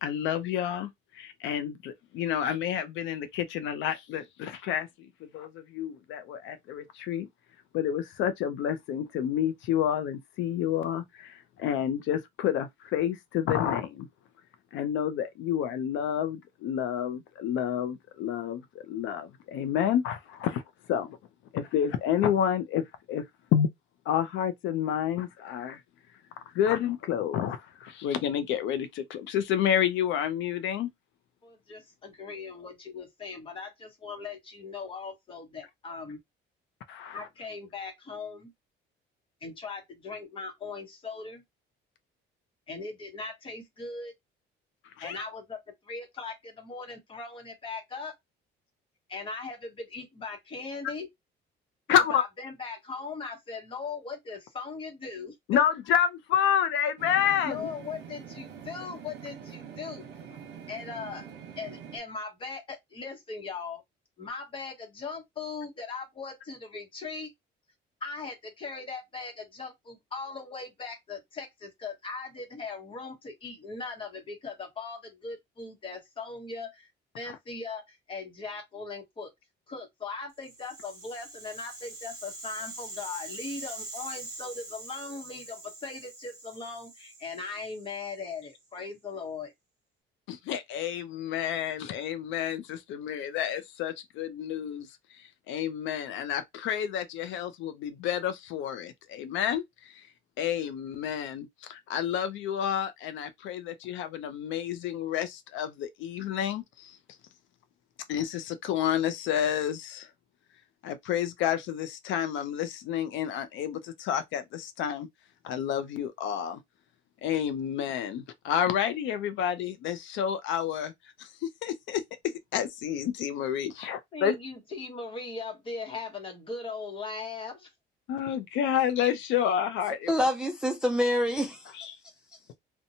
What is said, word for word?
I love y'all. And, you know, I may have been in the kitchen a lot this, this past week for those of you that were at the retreat, but it was such a blessing to meet you all and see you all and just put a face to the name and know that you are loved, loved, loved, loved, loved. Amen. So if there's anyone, if, if our hearts and minds are good and closed, we're going to get ready to close. Sister Mary, you were unmuting. Just agree on what you were saying, but I just want to let you know also that um I came back home and tried to drink my orange soda, and it did not taste good. And I was up at three o'clock in the morning throwing it back up, and I haven't been eating my candy. Come on. I've been back home. I said, Lord, what did Sonia do? No junk food, amen. Lord, what did you do? What did you do? And uh. And, and my bag, listen, y'all, my bag of junk food that I brought to the retreat, I had to carry that bag of junk food all the way back to Texas because I didn't have room to eat none of it because of all the good food that Sonia, Cynthia, and Jacqueline cook. cook. So I think that's a blessing, and I think that's a sign for God. Leave them orange sodas alone, leave them potato chips alone, and I ain't mad at it. Praise the Lord. Amen. Amen, Sister Mary. That is such good news. Amen. And I pray that your health will be better for it. Amen. Amen. I love you all, and I pray that you have an amazing rest of the evening. And Sister Kawana says, I praise God for this time. I'm listening and unable to talk at this time. I love you all. Amen. All righty, everybody. Let's show our... I see you, T. Marie. I see you, T. Marie, up there having a good old laugh. Oh, God. Let's show our heart. Love you, Sister Mary.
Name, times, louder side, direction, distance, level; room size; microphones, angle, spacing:
voice 1, 0.0-7.3 7.7-14.1 14.7-20.6 20.9-21.2 21.5-23.3 23.5-23.7 24.1-25.8 26.5-30.9 36.9-37.2 45.0-45.2 51.9-52.2 55.5-57.7 77.3-77.4 90.3-94.9 95.1-100.0 100.4-107.0 108.1-110.1 110.8-115.1 115.4-116.6 117.2-120.9 121.2-124.4 128.1-130.0, left 9 dB, 75° left, 0.5 m, -29 dB
voice 2, 31.4-36.2 37.1-38.5 39.4-41.4 42.7-44.1 45.0-45.6 45.9-48.1 49.1-51.1 51.9-55.6 57.5-60.0 60.7-61.3 61.6-63.8 64.2-67.3 68.0-76.9 77.1-79.3 79.7-89.5 123.8-127.7, left 4 dB, 25° left, 0.9 m, -39 dB
sound 1, 57.0-62.0, right 8 dB, 70° right, 0.9 m, -45 dB
Rattle (instrument), 80.4-88.6, right 2 dB, 20° right, 1.0 m, -44 dB
voice 3, 129.9-132.5, equal, 5° right, 0.4 m, -28 dB
2.8 x 2.1 x 2.6 m
cardioid pair, 165°, 20 cm